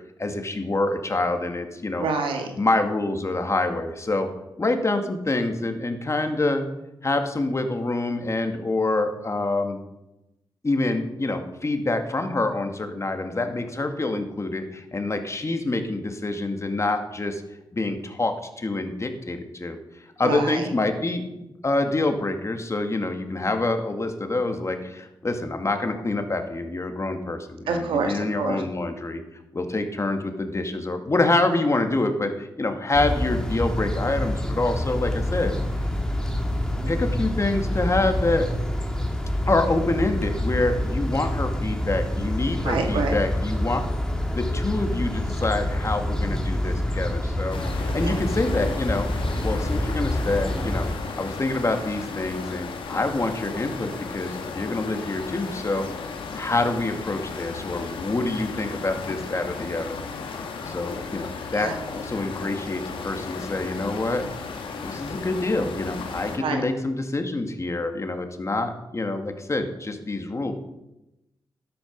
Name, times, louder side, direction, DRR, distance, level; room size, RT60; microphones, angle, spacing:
voice 1, 0.2-2.1 2.6-4.3 4.6-6.6 7.0-9.8 10.6-17.4 17.7-19.8 20.2-21.2 21.6-29.2 29.5-35.5 36.8-38.5 39.5-43.9 44.3-49.1 49.4-55.9 56.3-60.0 60.6-64.2 64.8-70.5, left 2 dB, 35° left, 6 dB, 2.2 m, -26 dB
voice 2, 2.0-2.5 20.2-20.7 27.7-28.6 42.6-43.2 47.9-48.2 61.5-61.8 66.4-66.6, right 4 dB, 90° right, 4 dB, 1.9 m, -27 dB
sound 1, 32.9-50.9, left 1 dB, 10° left, 2.5 m, -27 dB
sound 2, 47.5-66.4, left 5 dB, 80° left, 1.8 m, -35 dB
13.0 x 10.5 x 5.4 m, 0.92 s
cardioid pair, 55°, 9 cm